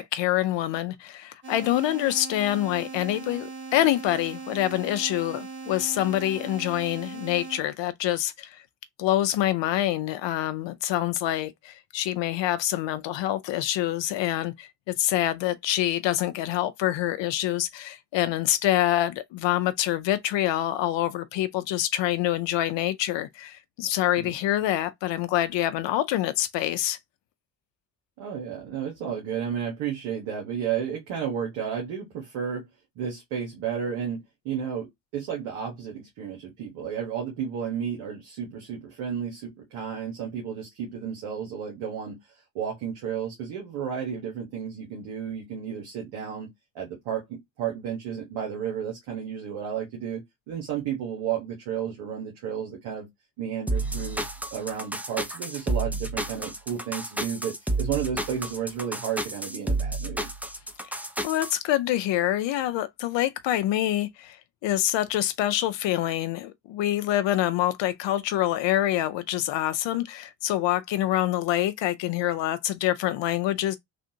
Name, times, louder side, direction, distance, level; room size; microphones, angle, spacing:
voice 1, 0.0-8.6 9.0-27.0 61.2-73.8, left 13 dB, 65° left, 0.5 m, -26 dB
sound 1, 1.4-7.6, right 4 dB, 25° right, 1.4 m, -39 dB
voice 2, 28.2-32.7 33.0-42.2 42.5-53.1 53.4-54.2 54.5-60.3, right 8 dB, 85° right, 1.3 m, -32 dB
sound 2, 53.7-61.6, right 2 dB, 5° right, 0.5 m, -30 dB
3.4 x 2.5 x 2.7 m
supercardioid pair, 55°, 48 cm